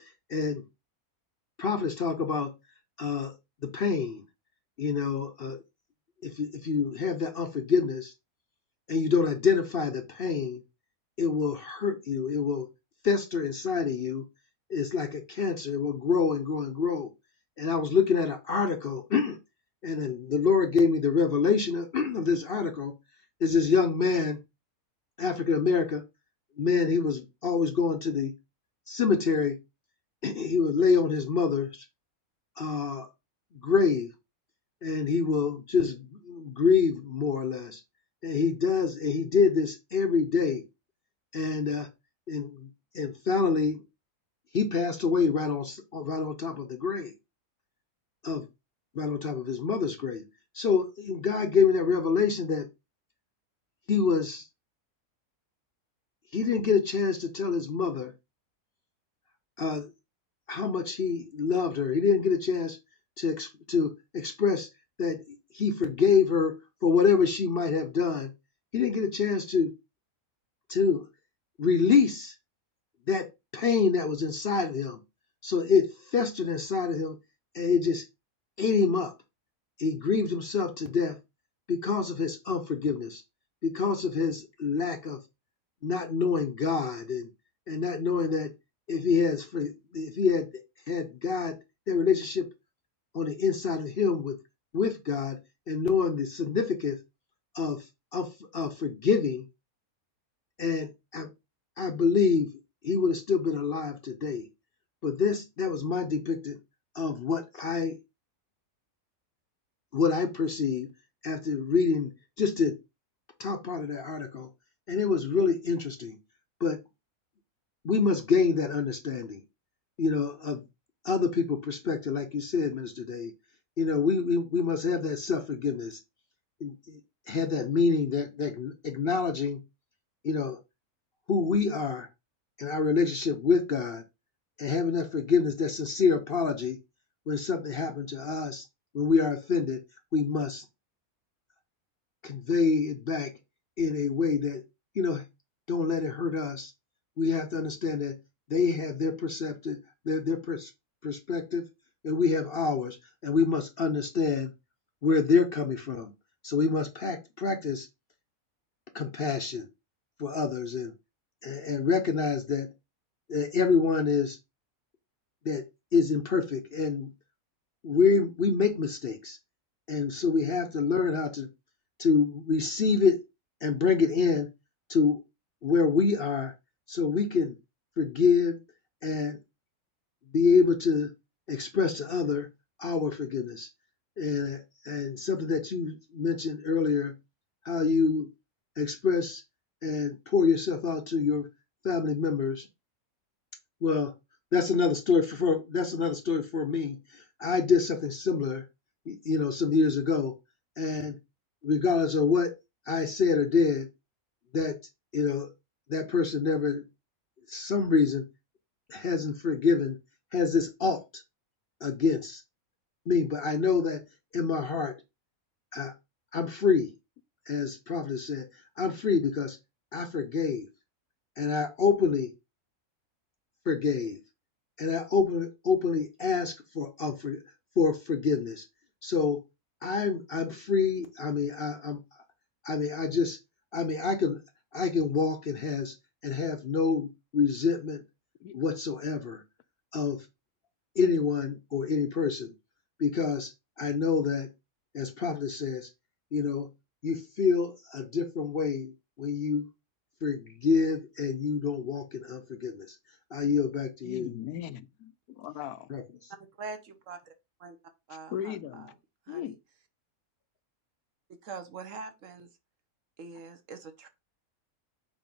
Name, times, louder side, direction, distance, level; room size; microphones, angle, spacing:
voice 1, 0.3-0.6 1.6-2.5 3.0-3.3 3.6-4.2 4.8-5.6 6.2-8.1 8.9-10.6 11.2-12.7 13.0-14.3 14.7-17.1 17.6-19.4 19.8-22.9 23.4-24.4 25.2-26.0 26.6-28.3 28.9-29.6 30.2-31.8 32.6-33.1 33.6-34.1 34.8-37.8 38.2-40.6 41.3-41.9 42.3-42.7 42.9-43.8 44.5-47.1 48.2-48.5 49.0-50.2 50.5-52.7 53.9-54.5 56.3-58.1 59.6-59.9 60.5-62.8 63.2-64.7 65.0-66.6 66.8-68.3 68.7-69.7 70.7-71.1 71.6-72.3 73.1-73.3 73.5-75.0 75.4-77.2 77.5-78.0 78.6-79.1 79.8-81.2 81.7-83.2 83.6-85.2 85.8-87.3 87.7-88.5 88.9-90.5 90.9-91.6 91.9-92.5 93.1-94.4 94.7-95.4 95.7-97.0 97.5-97.8 98.1-99.5 100.6-101.3 101.8-102.5 102.8-104.5 105.0-106.6 106.9-108.0 109.9-110.9 111.2-112.1 112.4-112.8 113.4-114.5 114.9-116.2 116.6-116.8 117.8-119.4 120.0-120.6 121.0-123.3 123.8-126.0 126.6-127.0 127.3-129.6 130.2-130.6 131.3-132.1 132.6-134.0 134.6-136.8 137.3-138.6 138.9-139.8 140.1-140.6 142.2-143.3 143.8-144.6 145.0-145.2 145.7-146.7 147.2-148.2 148.5-149.8 150.1-150.7 151.0-151.6 152.0-153.0 153.2-154.5 155.0-156.1 156.4-157.9 158.9-159.7 160.2-160.9 161.4-162.7 163.3-164.4 165.4-165.6 165.9-167.1 167.8-169.4 169.9-171.5 172.0-173.2 173.6-174.5 174.9-175.2 175.6-176.5 176.9-177.5 178.0-178.6 179.0-179.4 180.3-181.1 181.5-182.5 182.8-183.7 184.2-187.1 187.6-188.3 188.8-189.4 189.8-191.5 191.8-192.7 193.8-194.1 194.5-198.6 199.1-200.3 200.8-201.2 201.6-202.5 202.9-203.9 204.5-204.8 205.1-205.5 205.9-206.8 207.5-208.2 208.9-210.0 210.3-211.2 211.8-212.4 213.1-214.0 214.3-214.9 215.7-215.9 216.3-216.9 217.5-218.5 218.8-219.6 219.9-220.7 221.4-222.3 223.7-224.2 224.8-227.4 227.8-228.6 229.0-229.4 229.8-232.0 232.6-233.4 233.7-234.4 234.7-235.9 236.2-238.0 238.5-239.4 239.9-240.3 241.0-242.5 243.0-243.5 243.8-244.5 244.9-245.9 246.3-246.7 247.0-248.9 249.2-249.7 250.2-253.0 253.3-254.3 255.9-256.0, left 5 dB, 50° left, 0.7 m, -27 dB
voice 2, 238.4-238.7 254.0-255.9 258.3-258.9 259.3-259.6, left 11 dB, 85° left, 1.1 m, -38 dB
voice 3, 256.6-257.3 257.6-257.8 258.1-258.9 259.3-259.5 261.3-262.5 263.2-264.1, right 4 dB, 60° right, 1.1 m, -43 dB
7.1 x 2.8 x 5.3 m
omnidirectional pair, 1.6 m